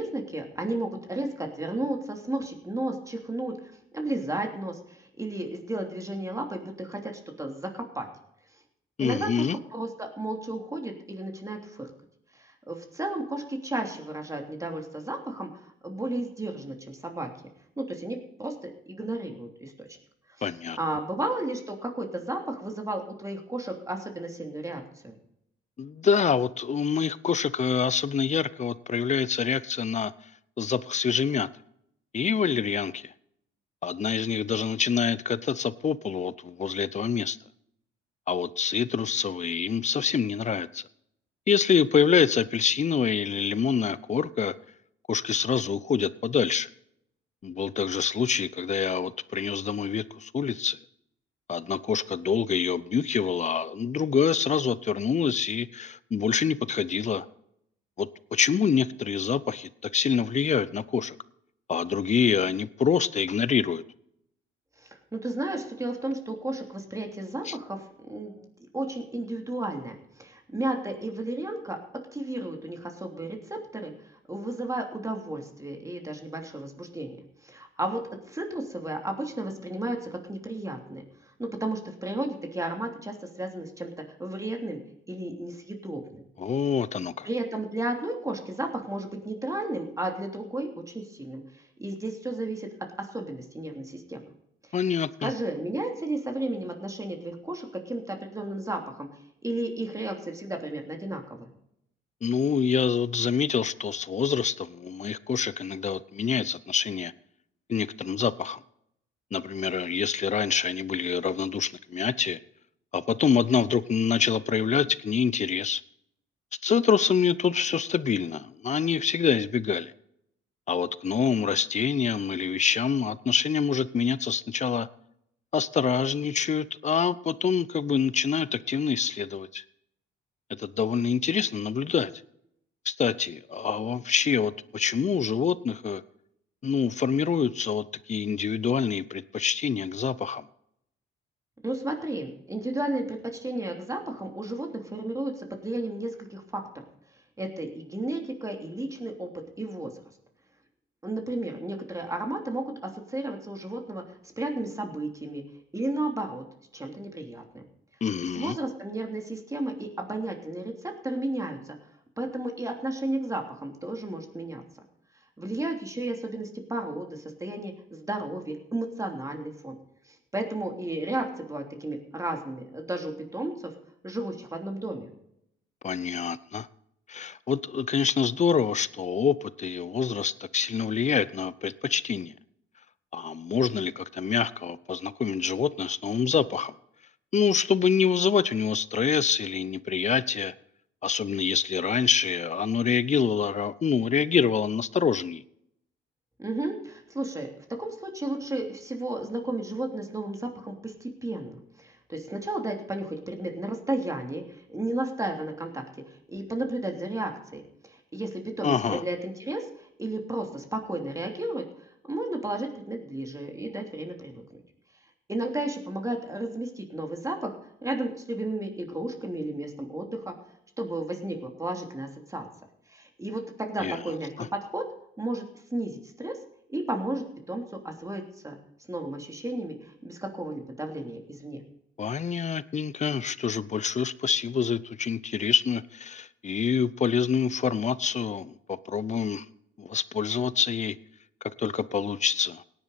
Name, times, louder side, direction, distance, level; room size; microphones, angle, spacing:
voice 1, 0.0-8.1 9.0-11.9 12.3-17.3 17.8-19.9 20.4-20.5 20.8-25.2 64.8-68.3 68.7-71.8 72.1-81.0 81.4-84.8 85.1-86.2 86.9-92.7 93.0-94.2 95.2-99.1 99.4-101.5 141.6-146.8 147.4-149.3 149.6-149.9 151.0-152.6 152.9-154.0 154.4-155.4 155.7-156.4 156.7-157.6 158.3-161.6 162.2-164.6 165.4-169.8 170.1-173.7 174.0-175.1 196.4-197.5 197.8-207.6 207.9-214.6 215.3-217.5 217.8-220.3 220.8-222.5 222.9-224.9 225.2-225.4 225.7-226.4 226.7-228.6 228.9-231.6, right 1 dB, 15° right, 3.1 m, -33 dB
voice 2, 9.0-9.6 20.4-20.8 25.8-30.1 30.6-31.5 32.1-33.1 33.8-37.4 38.3-40.8 41.5-44.5 45.1-46.7 47.4-50.8 51.5-57.3 58.0-61.2 61.7-63.8 67.5-67.6 86.4-87.3 94.7-95.3 102.2-107.1 107.7-108.6 109.3-112.4 112.9-115.8 116.6-119.9 120.7-124.9 125.5-129.6 130.6-132.1 132.9-136.0 136.6-140.5 158.0-158.6 175.8-176.7 177.1-182.3 183.1-186.7 187.3-190.5 191.0-195.4 208.6-209.0 223.8-224.0 224.4-224.5 232.0-239.5 239.8-241.0 241.6-242.6, left 7 dB, 35° left, 0.6 m, -26 dB
17.5 x 10.5 x 4.2 m
cardioid pair, 90°, 20 cm